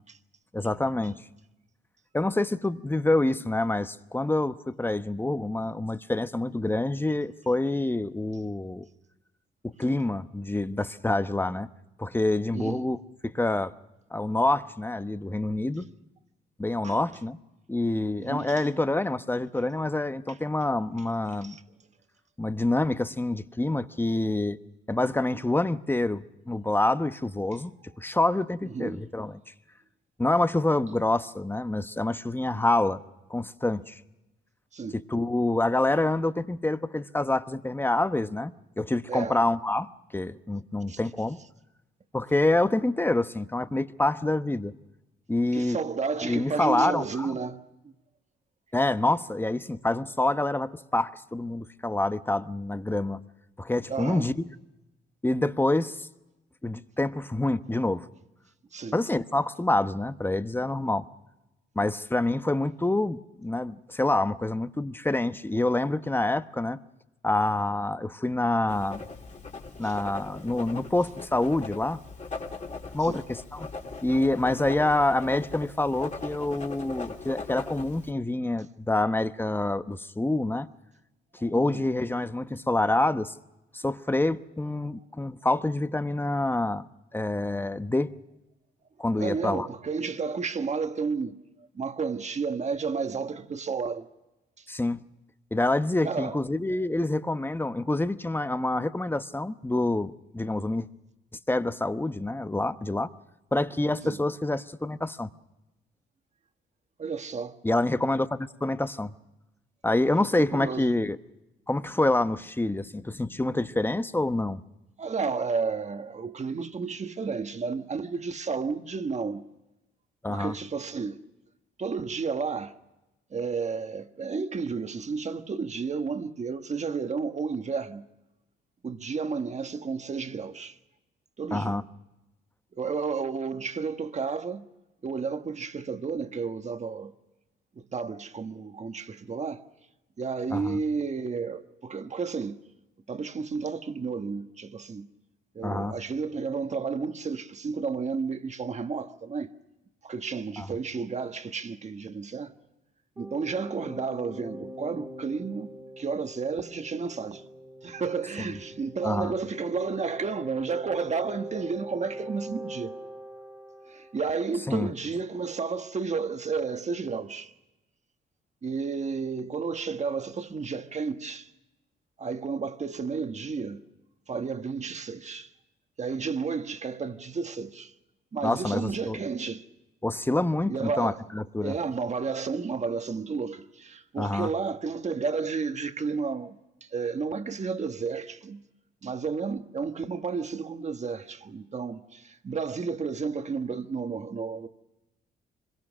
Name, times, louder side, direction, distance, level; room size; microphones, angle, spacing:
voice 1, 0.5-1.2 2.1-8.9 9.6-11.7 12.0-13.0 13.2-13.7 14.1-15.9 16.6-17.4 17.7-21.6 22.4-24.6 24.9-29.3 30.2-33.0 33.3-34.0 34.9-39.9 40.1-41.4 42.1-44.7 45.3-45.8 46.2-47.4 48.7-53.2 53.6-54.4 55.2-56.1 56.6-58.1 58.9-61.0 61.8-66.8 67.2-69.0 69.8-72.0 72.9-73.7 74.0-80.7 81.4-83.3 83.7-86.9 87.1-88.1 89.0-89.7 94.7-95.0 95.5-100.9 101.5-103.1 103.5-105.3 107.6-109.1 109.8-111.2 111.7-114.6 120.2-120.5 131.5-131.8 140.5-140.8 145.6-145.9 150.6-150.7 158.4-158.5 159.0-159.3 164.7-164.9 178.4-179.2 180.0-181.8 184.2-184.5, left 2 dB, 10° left, 1.0 m, -27 dB
voice 2, 12.5-12.9 16.8-17.0 18.2-18.6 20.3-20.4 21.4-21.6 28.6-29.0 34.7-35.0 39.1-39.4 40.9-41.0 45.5-47.9 53.9-54.2 58.7-59.0 69.8-69.9 73.0-73.2 81.5-81.8 89.0-91.4 91.7-94.1 94.6-94.7 96.0-96.4 104.0-104.2 107.0-107.6 110.4-110.9 115.0-119.4 120.3-121.2 121.8-122.8 123.3-128.0 128.8-130.8 131.4-131.8 132.7-134.6 135.0-137.1 137.8-139.6 140.2-142.6 143.1-145.1 145.5-149.5 150.0-152.5 153.2-157.4 157.8-162.9 163.9-167.5 168.6-171.5 172.2-173.8 174.3-175.5 176.0-177.9 178.3-179.6 180.7-181.2 181.6-188.6 189.0-194.7, right 5 dB, 35° right, 1.5 m, -32 dB
Writing, 68.7-78.1, left 4 dB, 35° left, 2.6 m, -40 dB
sound 1, 153.2-164.8, right 1 dB, 5° right, 2.3 m, -43 dB
26.0 x 22.0 x 6.2 m
cardioid pair, 90°, 20 cm